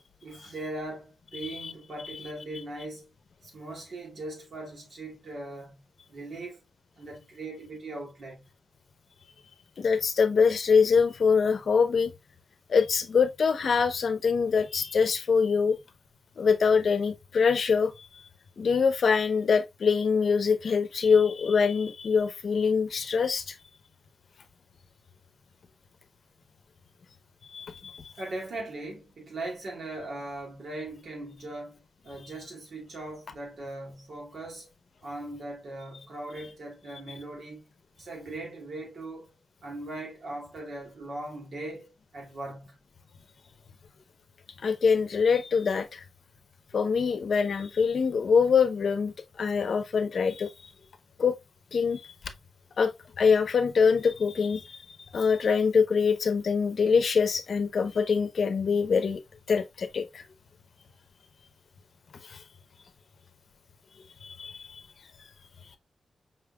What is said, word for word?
if they are being particularly nice, it's mostly just for strict uh, relief and that creativity outlet. That's the best reason for a hobby. It's good to have something that's just for you without any pressure. Do you find that playing music helps you when you're feeling stressed? Uh, definitely, it likes and uh, uh, brain can ju- uh, just switch off that uh, focus on that uh, crowded that uh, melody. It's a great way to unwind after a long day at work. I can relate to that. For me, when I'm feeling overwhelmed, I often try to cooking. Uh, I often turn to cooking. Uh, trying to create something delicious and comforting can be very therapeutic.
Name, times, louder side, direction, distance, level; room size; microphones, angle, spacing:
voice 1, 0.0-3.1 3.4-6.6 7.0-8.5 28.2-34.7 35.0-39.3 39.6-42.8, right 2 dB, 65° right, 2.4 m, -40 dB
voice 2, 9.8-12.1 12.7-15.8 16.4-18.1 18.6-23.6 27.5-28.1 44.6-46.0 46.7-50.5 51.2-51.3 51.7-52.1 52.8-52.9 53.2-54.8 55.1-59.2 59.5-60.2 62.2-62.4 64.2-64.8, left 5 dB, 65° left, 0.7 m, -24 dB
5.5 x 3.6 x 2.2 m
wide cardioid pair, 130°, 0 cm